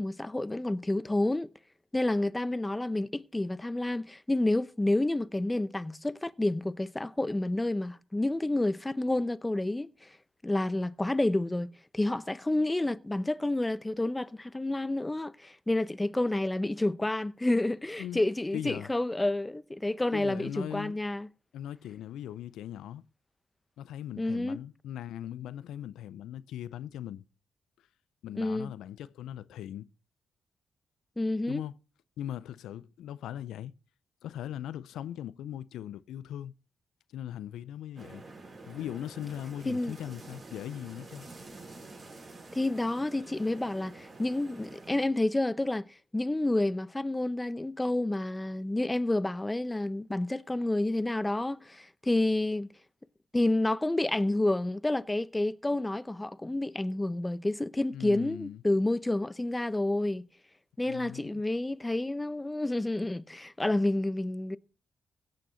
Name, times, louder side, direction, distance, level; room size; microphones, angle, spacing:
voice 1, 0.0-1.5 1.9-10.2 10.4-21.3 24.2-24.6 28.4-28.7 31.2-31.6 39.7-40.0 42.5-45.9 46.1-52.7 53.3-60.3 60.8-64.6, left 2 dB, 20° left, 0.8 m, -29 dB
voice 2, 18.5-18.9 20.1-21.0 21.5-23.0 23.8-27.2 28.2-29.9 31.5-31.7 32.2-33.7 34.2-36.5 37.1-38.2 38.6-41.3 57.9-58.6 60.9-61.4, left 11 dB, 80° left, 0.5 m, -39 dB
sound 1, 38.0-45.1, right 3 dB, 50° right, 5.4 m, -48 dB
16.5 x 6.5 x 5.6 m
supercardioid pair, 50°, 0 cm